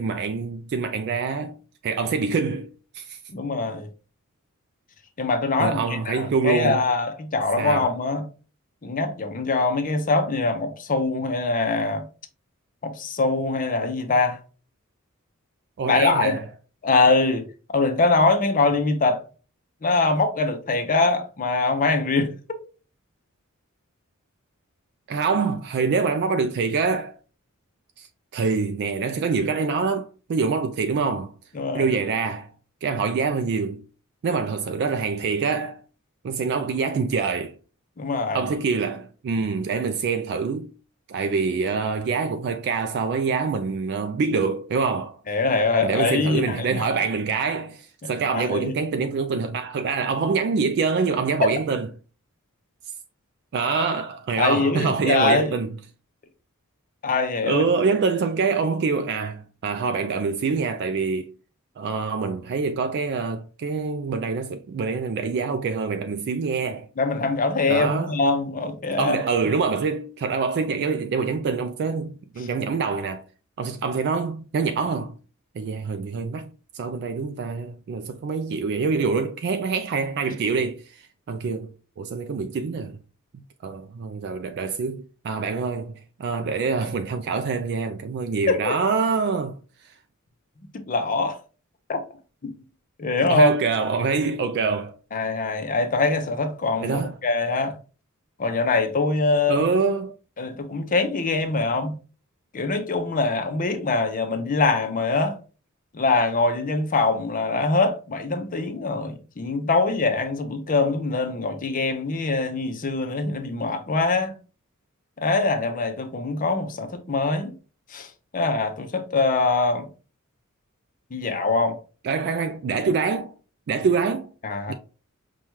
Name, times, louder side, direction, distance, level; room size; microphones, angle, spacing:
voice 1, 0.0-1.6 1.8-3.2 5.6-6.9 7.6-7.9 15.8-16.4 25.1-27.1 28.0-28.1 28.3-31.3 31.7-32.5 32.8-33.8 34.2-35.8 36.2-37.5 38.3-40.7 41.1-45.2 45.8-51.9 53.5-55.7 57.4-61.3 61.8-66.9 67.7-68.1 69.0-73.2 73.6-75.1 75.5-83.0 83.3-89.9 93.3-94.9 96.8-97.1 99.5-100.2 122.0-123.3 123.7-124.3 124.7-124.8, right 5 dB, 50° right, 0.3 m, -25 dB
voice 2, 3.3-3.9 5.2-8.2 8.8-12.0 12.8-14.4 15.9-16.3 16.8-19.2 19.8-22.3 31.5-31.9 38.0-38.5 45.3-46.9 48.0-48.7 54.4-55.5 57.0-57.6 67.0-69.2 88.5-88.8 90.7-91.4 91.9-92.0 93.0-93.5 95.1-97.8 98.4-99.6 100.4-101.9 102.5-105.4 105.9-114.3 115.2-117.5 117.9-119.9 121.1-121.8 124.4-124.7, left 3 dB, 40° left, 0.6 m, -23 dB
5.5 x 2.3 x 3.0 m
head